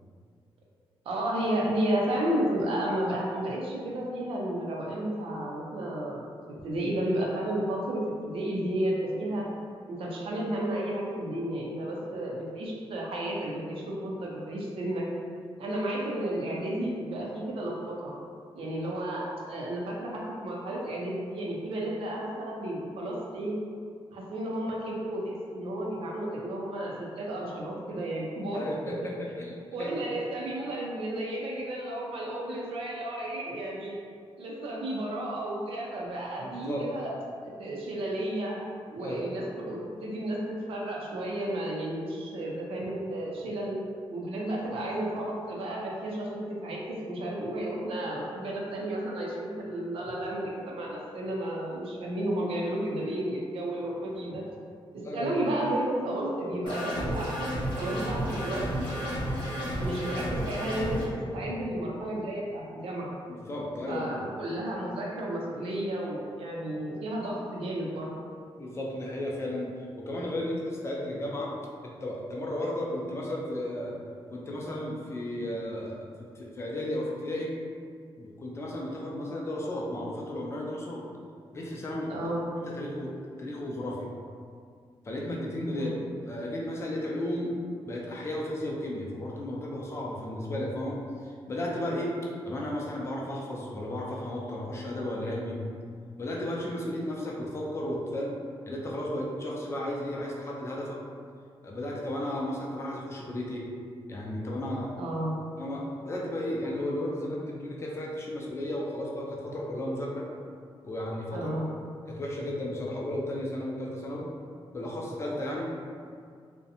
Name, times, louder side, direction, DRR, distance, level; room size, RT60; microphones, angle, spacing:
voice 1, 1.1-6.3 6.6-8.0 8.3-9.5 9.9-15.1 15.6-18.1 18.5-23.6 24.1-28.6 29.7-34.0 34.4-37.1 37.4-38.6 38.9-43.8 44.1-54.4 54.9-57.5 57.8-58.9 59.7-63.1 63.9-68.1 82.1-82.5 85.7-86.0 105.0-105.4 111.3-111.7, right 1 dB, 90° right, -3 dB, 0.5 m, -32 dB
voice 2, 28.5-29.5 29.8-30.1 36.4-36.9 39.0-39.2 55.0-55.3 63.3-64.2 68.6-71.5 71.8-73.9 74.3-77.5 78.2-81.0 81.5-82.1 82.7-83.1 83.4-84.1 85.0-86.0 86.2-87.6 87.8-92.2 92.4-95.6 96.2-98.4 98.7-101.0 101.6-103.7 104.1-104.9 105.6-110.3 110.8-111.5 112.1-114.3 114.7-115.7, left 1 dB, 30° left, -2 dB, 0.4 m, -34 dB
sound 1, 56.7-61.0, equal, 60° left, 1.0 m, -32 dB
2.5 x 2.1 x 2.7 m, 2.2 s
wide cardioid pair, 155°, 9 cm